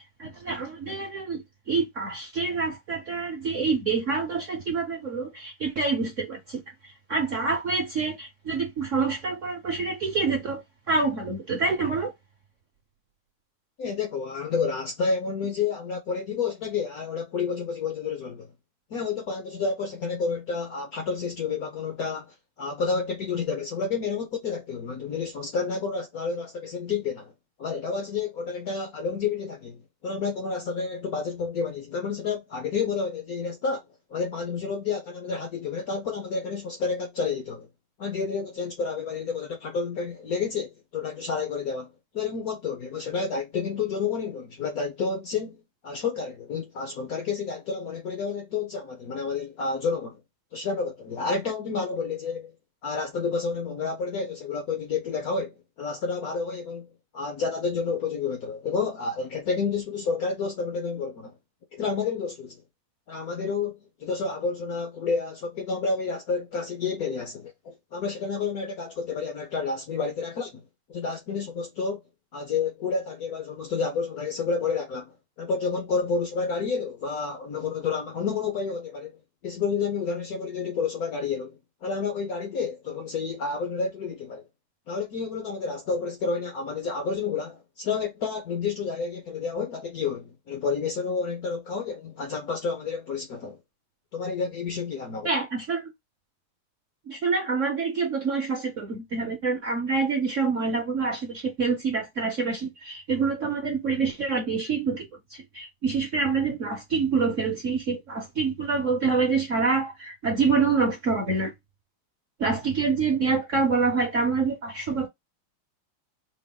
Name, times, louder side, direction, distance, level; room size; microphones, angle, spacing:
voice 1, 0.2-10.6 10.9-12.1 95.2-95.9 97.1-105.1 105.5-111.5 112.4-115.1, right 4 dB, 50° right, 0.9 m, -26 dB
voice 2, 13.8-18.5 18.9-27.3 27.6-33.8 34.1-37.7 38.0-50.2 50.5-52.5 52.8-56.9 57.1-61.3 61.7-62.6 63.1-70.6 70.9-72.0 72.3-75.1 75.4-79.1 79.4-84.4 84.9-93.6 94.1-95.3, left 5 dB, 60° left, 1.0 m, -30 dB
5.0 x 2.0 x 3.6 m
omnidirectional pair, 2.3 m